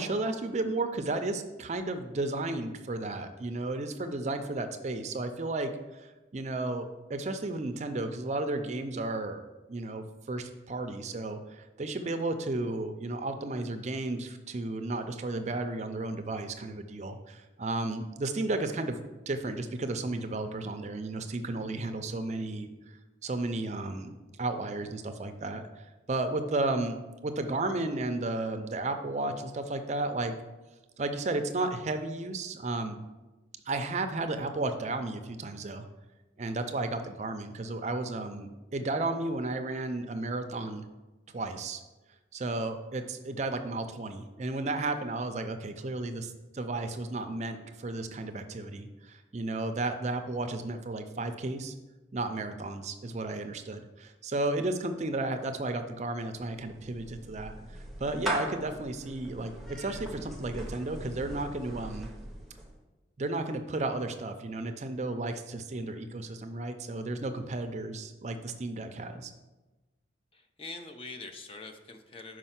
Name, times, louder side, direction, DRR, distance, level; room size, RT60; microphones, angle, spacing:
voice 1, 0.0-9.4 9.7-27.0 27.2-30.3 31.0-33.0 33.7-35.9 36.4-40.8 41.3-41.8 42.3-51.7 52.1-57.5 58.0-62.1 63.2-69.3, right 2 dB, 35° right, 7 dB, 0.4 m, -33 dB
Clapping / Meow, 56.5-62.8, right 1 dB, ahead, 0.7 m, -40 dB
voice 2, 70.3-72.4, left 3 dB, 30° left, 6 dB, 0.5 m, -44 dB
5.4 x 4.8 x 5.8 m, 1.1 s
head